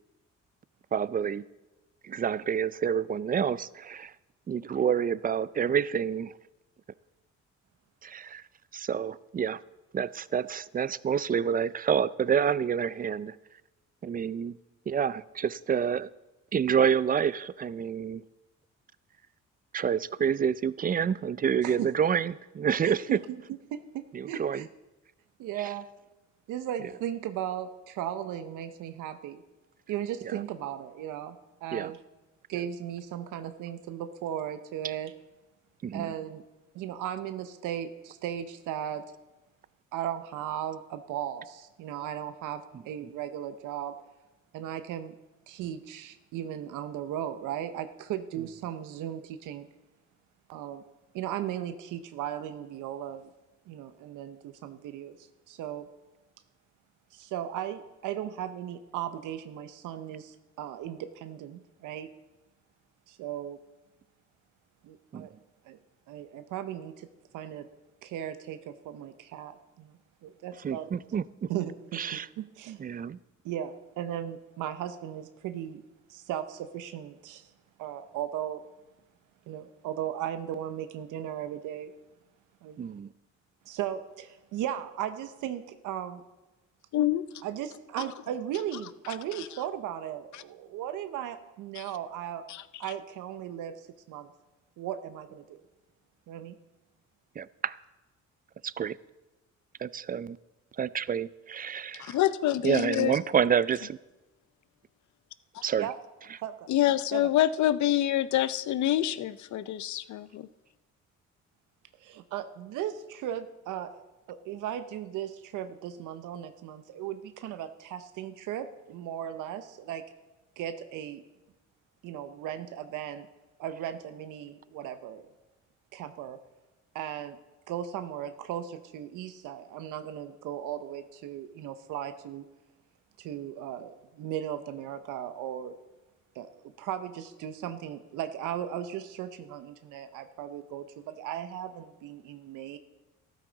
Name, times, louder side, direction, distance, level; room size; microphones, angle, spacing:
voice 1, 0.9-1.4 2.0-4.1 4.5-6.3 8.0-8.4 8.7-9.6 9.9-13.4 14.0-14.6 14.9-16.1 16.5-18.2 19.7-23.2 24.1-24.6 25.6-25.7 30.3-30.4 31.7-31.9 35.8-36.1 65.1-65.3 70.6-71.5 71.9-72.3 72.8-73.2 82.8-83.1 97.4-97.8 98.6-99.0 99.8-100.4 100.8-102.2 102.6-104.0 105.6-105.9, right 8 dB, 30° right, 0.4 m, -28 dB
voice 2, 22.8-23.4 23.7-23.8 24.3-24.7 25.4-25.9 26.5-29.4 29.9-31.4 31.6-32.0 32.5-35.1 35.9-36.4 36.7-39.0 39.9-43.9 44.5-45.1 45.5-49.7 50.5-50.8 51.1-53.3 53.7-55.9 57.1-62.1 63.1-63.6 64.8-65.3 65.6-65.8 66.1-67.1 67.3-67.7 68.0-69.9 70.2-71.0 71.5-72.8 73.4-75.8 76.1-77.5 77.8-78.6 79.5-81.9 82.6-82.8 83.7-86.2 87.4-92.4 92.8-94.3 94.8-95.6 96.3-96.6 105.7-105.9 106.4-106.7 107.1-107.3 112.0-120.0 120.6-121.2 122.0-123.3 123.6-125.3 125.9-126.4 126.9-127.4 127.7-132.4 133.2-135.8 136.3-136.5 136.8-142.8, right 10 dB, 90° right, 0.8 m, -36 dB
voice 3, 86.9-87.2 89.4-89.5 91.8-91.9 92.5-92.6 102.0-103.2 105.5-105.6 106.7-110.5, left 13 dB, 70° left, 0.6 m, -26 dB
13.5 x 12.5 x 4.0 m
cardioid pair, 90°, 30 cm